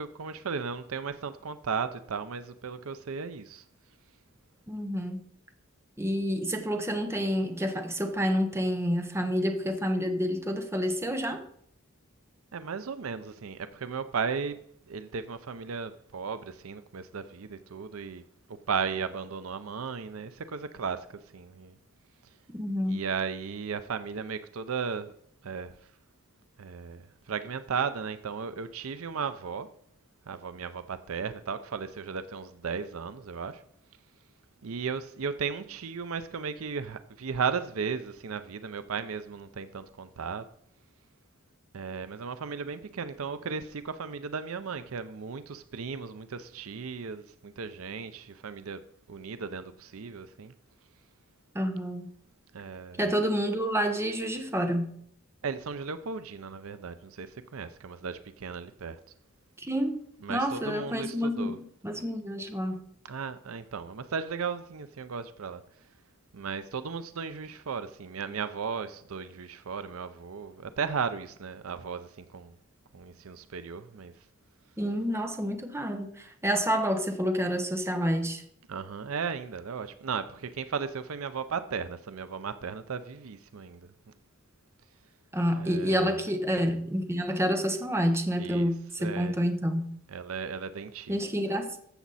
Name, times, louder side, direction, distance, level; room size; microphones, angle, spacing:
voice 1, 0.0-3.6 12.5-14.6 14.9-18.2 18.5-21.1 21.3-21.8 22.9-25.1 25.4-25.7 26.6-29.7 30.3-33.6 34.6-40.4 41.7-48.8 49.1-50.5 52.5-53.0 55.4-59.0 60.2-61.6 63.1-65.6 66.3-72.5 72.9-74.1 78.7-83.9 85.5-86.3 88.4-88.7 89.0-89.4 90.1-91.2, right 5 dB, 70° right, 0.6 m, -35 dB
voice 2, 4.7-5.2 6.0-11.4 22.5-23.0 51.5-52.1 53.0-54.9 59.6-60.0 60.3-61.6 61.8-62.8 74.8-78.4 85.3-89.9 91.1-91.8, equal, 10° right, 1.1 m, -28 dB
14.0 x 7.2 x 4.1 m
head